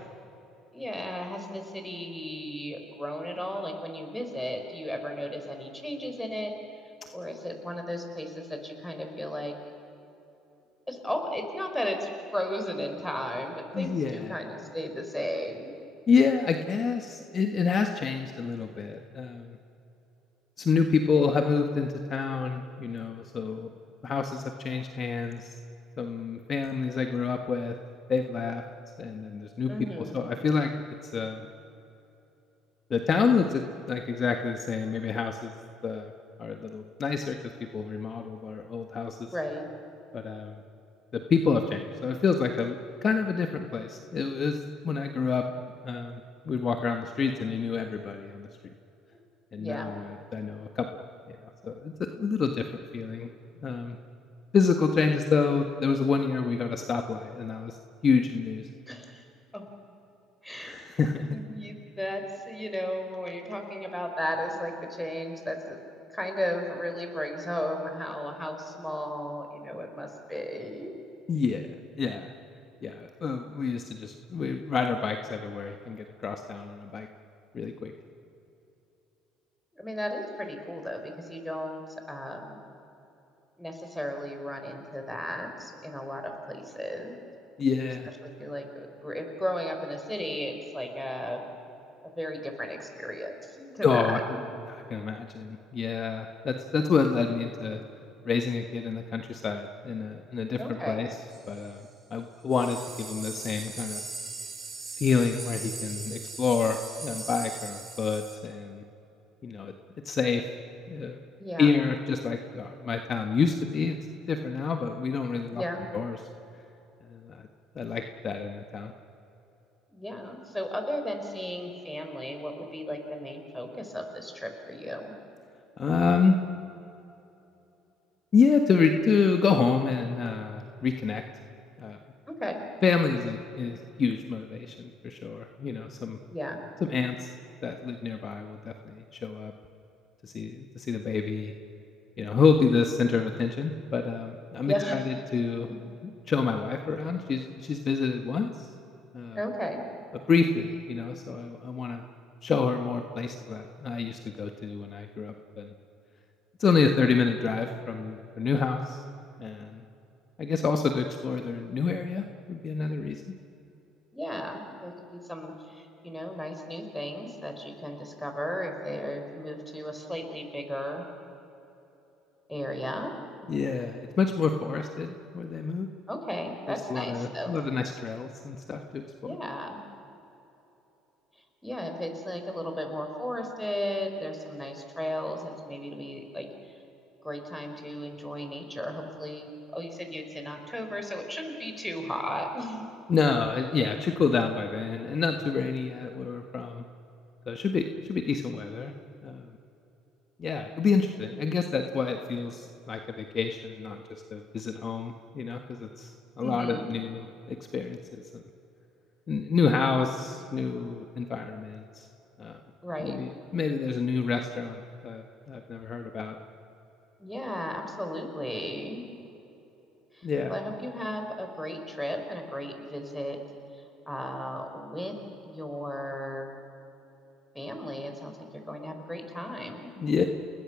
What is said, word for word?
Yeah, has the city grown at all? Like when you visit, do you ever notice any changes in it? Or is it one of those places that you kind of feel like it's all it's not that it's frozen in time, but things do Yeah. kind of stay the same. Yeah, I guess it it has changed a little bit, um, some new people have moved into town, you know, so houses have changed hands, some families I grew up with, they've left, and then there's new people, so Mhm. I feel like it's, um the town looks, uh, like, exactly the same, maybe houses, uh, are a little nicer because people remodeled our old houses, Right. but, um, the people have changed, so it feels like a kind of a different place. It was when I grew up, um, we'd walk around the streets and you knew everybody on the street, and Yeah. now I I know a couple, you know, so it's a little different feeling. Um, physical changes, though, there was one year we got a stoplight, and that was huge news. Oh, you that's, you know, when you're talking about that as like the change, that's it kind of really brings home how how small, you know, it must be. Yeah, yeah, yeah, uh, we used to just we ride our bikes everywhere and get across town on a bike really quick. I mean, that is pretty cool though, because you don't um necessarily run into that in a lot of places, Yeah, especially if you're like uh, gr- if growing up in the city, it's like a a very different experience to oh, I that. can I can imagine. Yeah, that's that's what led me into raising a kid in the countryside in a in a different Okay. place, but, um, I I wanted to give him the same kinda feeling where he can explore on bike or on foot and, you know, it it's safe. Uh, Yeah. here, just like, uh, my town used to be, it's different now, but we don't really lock Yeah. the doors, and I I like that in a town. Yeah. So other than seeing family, what would be like the main focus of this trip for you? Um, yeah, to re to go home and, uh, reconnect. Um, Okay. family is a is huge motivation for sure, you know, some Yeah. some aunts that live nearby will definitely show up to see to see the baby. You know, he'll be the center of attention, but, um, I'm Yeah. excited to show my wife around. She's she's visited once, um, Okay. but briefly, you know, so I I wanna show her more places that I used to go to when I grew up, and it's only a thirty-minute drive from her new house, and I guess also to explore their new area would be another reason. Yeah. There could be some, you know, nice new things that you can discover if they've moved to a slightly bigger area. Yeah, it's much more forested where they moved. Okay. There's That's a lot nice of a though. lot of nice trails and stuff to explore. Yeah. Yeah, if it's like a little bit more forested, there's some nice trails. It's maybe it'll be like great time to enjoy nature. Hopefully, oh, you said it's in October, so it shouldn't be too hot. No, it yeah, it should cool down by then, and not too rainy yet where we're from, so it should be should be decent weather. Um, yeah, it'll be interesting. I guess that's why it feels like a vacation, not just a visit home, you know, because it's a lot of hmm new experiences and n new house, new environment, um, Right. maybe maybe there's a new restaurant that I've never heard about. Yeah, absolutely. Yeah. Well, I hope you have a great trip and a great visit uh, with your family. It sounds like you're going to have a great time. Yeah.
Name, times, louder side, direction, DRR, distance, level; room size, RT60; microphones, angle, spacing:
voice 1, 0.7-6.5 7.1-9.5 10.9-15.7 29.7-30.2 39.3-39.6 49.6-49.9 58.9-59.2 59.5-59.7 60.4-60.8 61.2-65.8 66.1-70.9 79.7-81.8 82.1-82.6 83.6-87.2 88.2-91.4 92.2-94.4 100.6-101.0 111.4-111.7 115.5-115.8 119.9-125.1 132.4-132.6 136.3-136.6 144.6-145.1 145.3-145.7 149.3-149.8 164.1-171.1 172.5-173.1 176.1-177.6 179.2-179.8 181.6-186.5 187.2-192.9 206.4-206.9 212.8-213.2 217.2-219.0 220.1-223.4 223.7-225.1 225.4-226.5 227.5-228.3 228.7-229.9, equal, 5° left, 4 dB, 5.0 m, -35 dB
voice 2, 13.7-14.3 16.1-19.6 20.6-23.7 24.0-25.5 26.0-27.7 28.1-28.6 29.0-29.7 30.0-30.7 31.1-31.5 32.9-35.5 35.8-36.1 36.4-37.4 37.7-39.3 40.1-40.6 41.1-42.7 43.0-44.6 44.8-45.4 45.8-46.2 46.4-48.5 49.5-51.0 51.6-53.3 53.6-54.0 54.5-57.8 58.0-58.7 60.6-61.4 71.3-71.7 72.0-72.3 72.8-77.1 77.5-77.9 87.6-88.1 93.8-94.2 94.7-97.8 98.2-101.1 101.5-101.8 102.1-104.0 105.0-108.8 109.4-109.7 110.0-110.4 110.9-111.2 111.6-114.0 114.3-115.6 115.9-116.2 117.1-117.4 117.7-118.9 125.8-126.4 128.3-131.2 131.8-132.0 132.8-136.2 136.9-137.3 137.6-139.5 140.2-141.5 142.2-145.7 146.0-148.7 149.1-149.4 150.3-152.0 152.4-155.7 156.6-159.0 159.4-159.8 160.4-163.2 173.5-175.9 176.7-179.0 193.1-196.8 197.5-198.9 199.2-199.5 200.4-204.0 204.3-208.4 209.3-212.1 212.4-212.6 213.0-216.3 220.2-220.5 230.0-230.2, left 5 dB, 45° left, 5 dB, 1.5 m, -28 dB
sound 1, 101.3-101.7 102.5-108.4, right 3 dB, 25° right, 6.9 m, -39 dB
29.0 x 20.5 x 6.2 m, 3.0 s
hypercardioid pair, 70°, 0 cm